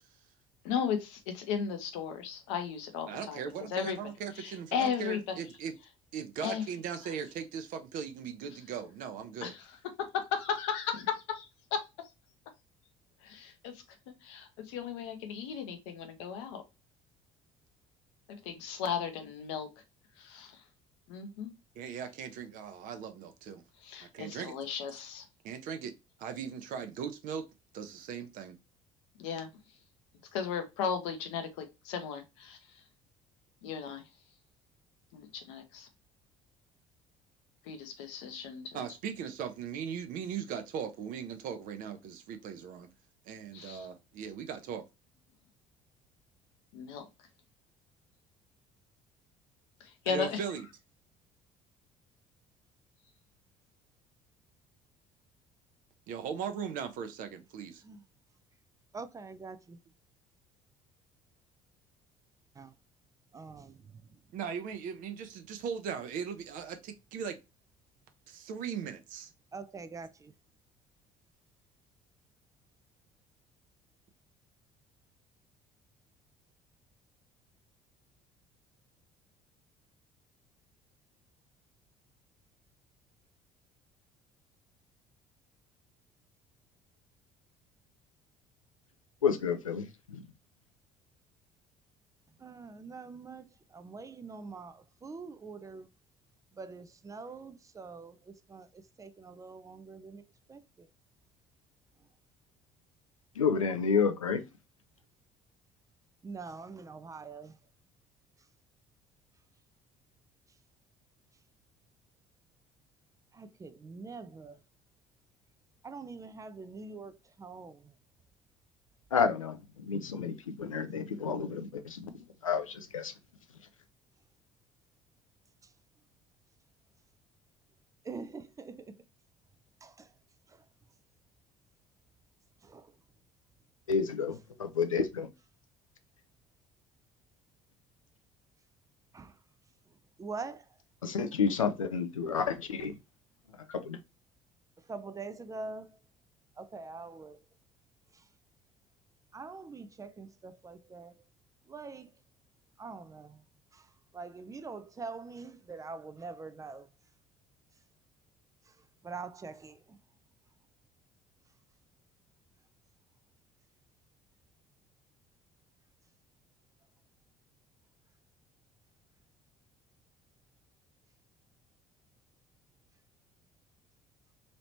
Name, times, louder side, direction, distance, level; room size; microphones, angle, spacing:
voice 1, 0.6-3.4 3.7-4.0 4.4-5.2 6.4-6.6 9.4-9.6 10.0-11.8 13.2-13.7 14.2-16.6 18.3-19.7 20.2-20.6 21.1-21.5 23.8-25.3 29.2-29.5 30.3-32.6 33.6-34.0 35.1-35.9 37.6-38.8 43.5-43.9 46.7-47.1 49.8-50.4, left 7 dB, 65° left, 0.7 m, -35 dB
voice 2, 3.1-5.7 6.1-9.5 21.8-23.6 24.0-24.5 25.4-25.9 26.2-27.4 27.7-28.6 38.7-42.9 43.3-44.8 50.1-50.6 56.1-57.8 64.3-67.4 68.3-69.3, right 7 dB, 55° right, 0.7 m, -39 dB
voice 3, 58.9-59.8 62.6-62.7 63.3-64.0 69.5-70.3 92.4-95.9 96.5-100.9 106.2-107.6 113.3-114.6 115.8-118.0 128.0-129.0 129.8-130.1 130.5-130.6 132.6-132.9 139.1-139.4 140.2-140.7 144.9-146.0 146.6-147.4 148.1-148.2 149.3-151.2 151.7-152.1 152.8-153.4 153.7-153.9 154.1-156.9 159.0-160.0, right 4 dB, 20° right, 0.4 m, -44 dB
voice 4, 89.2-90.2 103.4-104.4 119.1-122.1 122.4-123.1 133.9-135.3 141.0-143.0 143.7-144.0, left 6 dB, 85° left, 0.4 m, -30 dB
3.1 x 2.9 x 2.7 m
figure-of-eight pair, 55°, 17 cm